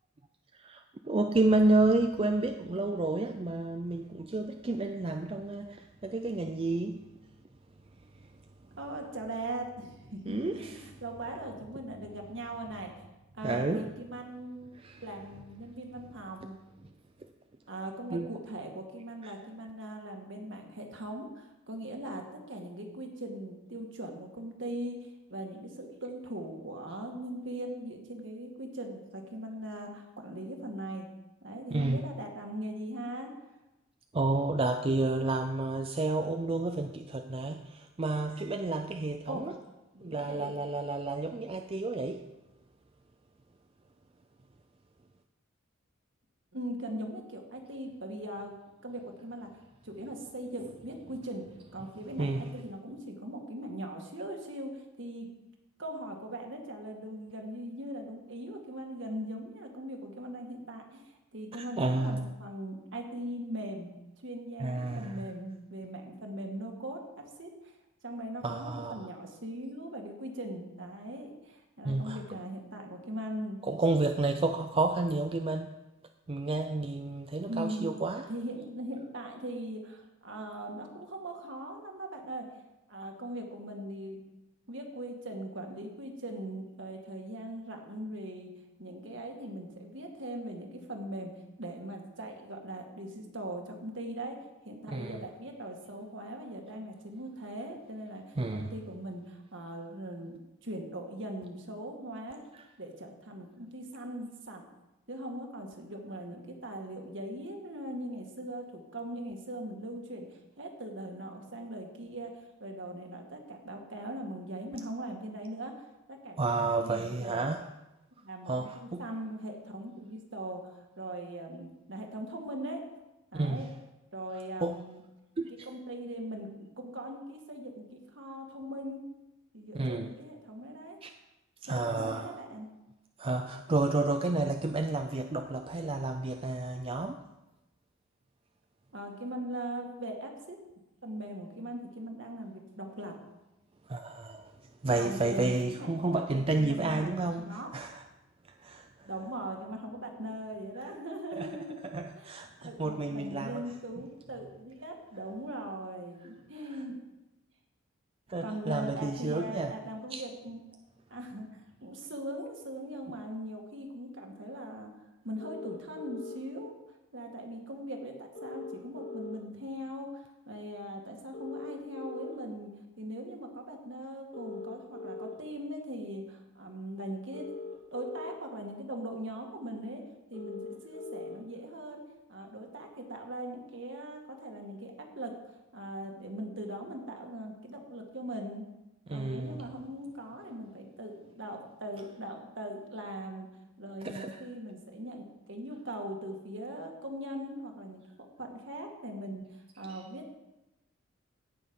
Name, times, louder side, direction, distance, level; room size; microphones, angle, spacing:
voice 1, 0.5-7.1 8.0-8.4 10.3-11.0 13.4-13.9 14.7-15.0 18.1-18.3 19.2-19.3 31.7-32.1 34.1-39.6 40.0-42.3 52.2-52.5 61.5-62.3 64.6-65.3 68.4-69.1 71.8-72.2 73.6-75.8 76.3-78.3 94.9-95.2 98.4-98.7 102.5-102.7 116.4-117.7 118.4-119.1 123.3-123.7 124.3-124.8 125.4-125.7 129.7-130.1 131.0-131.1 131.6-132.4 133.2-137.2 143.8-148.1 148.4-149.1 150.8-151.0 151.4-153.7 156.6-156.8 158.3-159.8 160.1-160.2 163.1-163.2 189.1-189.7 194.0-194.4 199.9-200.0, right 2 dB, 25° right, 0.4 m, -31 dB
voice 2, 8.8-12.9 13.3-16.6 17.7-31.1 31.4-33.3 39.3-39.5 39.9-40.5 46.5-48.5 48.8-49.5 49.8-51.4 51.7-55.3 55.8-63.9 64.2-67.0 67.4-67.7 68.0-73.6 77.5-78.0 78.3-82.6 82.9-84.2 84.7-88.5 88.8-91.3 91.6-94.4 94.6-102.4 102.8-104.6 105.1-110.3 110.6-115.7 116.1-117.4 118.2-122.8 123.3-123.7 124.1-125.0 125.7-129.0 129.5-131.0 131.7-132.7 138.9-140.6 141.0-143.2 145.0-147.7 149.1-151.8 152.1-152.3 152.6-157.0 158.4-160.6 161.1-164.9 165.2-166.7 167.1-177.5 177.9-180.0 180.3-182.0 182.3-185.3 185.7-188.7 189.1-193.5 193.8-198.0 198.4-200.3, right 1 dB, 60° right, 1.9 m, -40 dB
sound 1, 165.4-166.4 168.3-169.4 171.3-172.3 174.3-175.3 177.3-178.3 180.3-181.3, left 3 dB, 65° left, 3.1 m, -41 dB
16.5 x 6.4 x 5.4 m
head